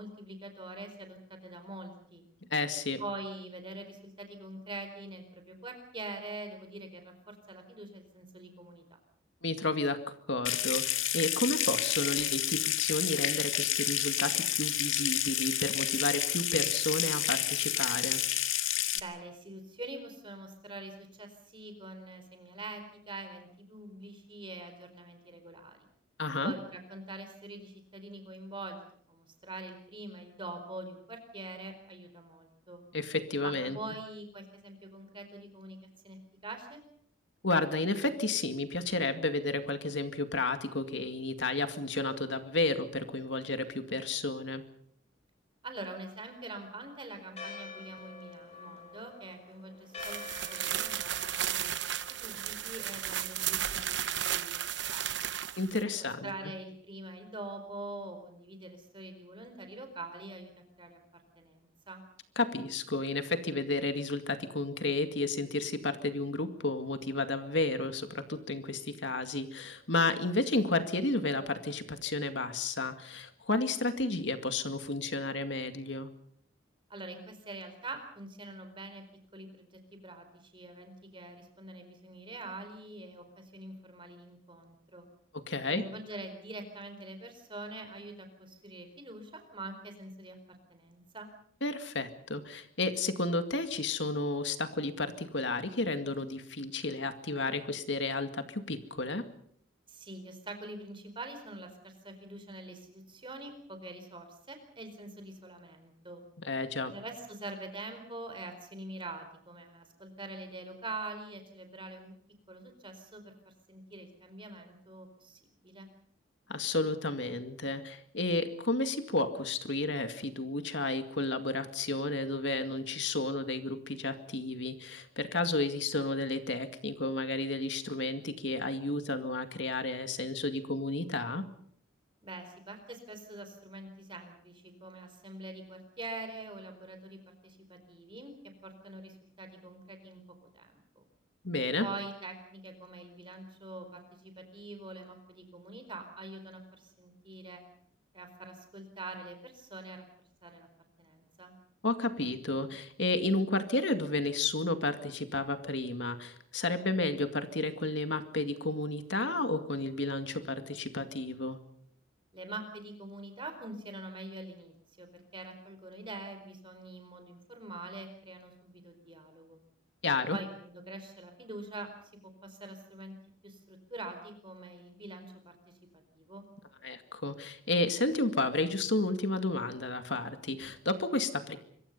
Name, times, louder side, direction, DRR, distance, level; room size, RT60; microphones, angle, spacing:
voice 1, 0.0-2.2 3.0-8.8 18.9-25.8 26.4-28.8 29.1-32.8 33.4-36.8 45.6-50.2 50.5-51.8 52.1-55.3 56.0-60.5 60.8-62.0 76.9-79.1 79.3-85.1 85.7-91.3 99.9-106.2 106.9-112.1 112.5-115.9 132.2-138.3 138.6-140.2 140.5-141.1 141.8-147.6 148.1-150.1 150.4-150.7 151.0-151.5 162.3-169.6 170.3-171.9 172.2-173.2 173.4-175.8 176.1-176.5, right 2 dB, 25° right, 7 dB, 4.5 m, -45 dB
voice 2, 2.5-3.0 9.4-10.0 10.3-18.2 26.2-26.5 32.9-33.8 37.4-44.6 55.6-56.3 62.4-76.1 85.3-85.8 91.6-99.3 106.4-106.9 116.5-131.4 141.4-141.9 151.8-161.6 170.0-170.4 176.8-181.6, left 2 dB, 65° left, 8 dB, 2.1 m, -32 dB
Water tap faucet / Sink (filling or washing) / Trickle dribble, 10.4-19.0, left 12 dB, 85° left, 1.6 m, -30 dB
Church bell, 47.3-53.6, left 4 dB, 35° left, 6.6 m, -48 dB
sound 1, 50.0-55.8, right 11 dB, 65° right, 1.0 m, -34 dB
26.0 x 24.0 x 5.5 m, 0.64 s
head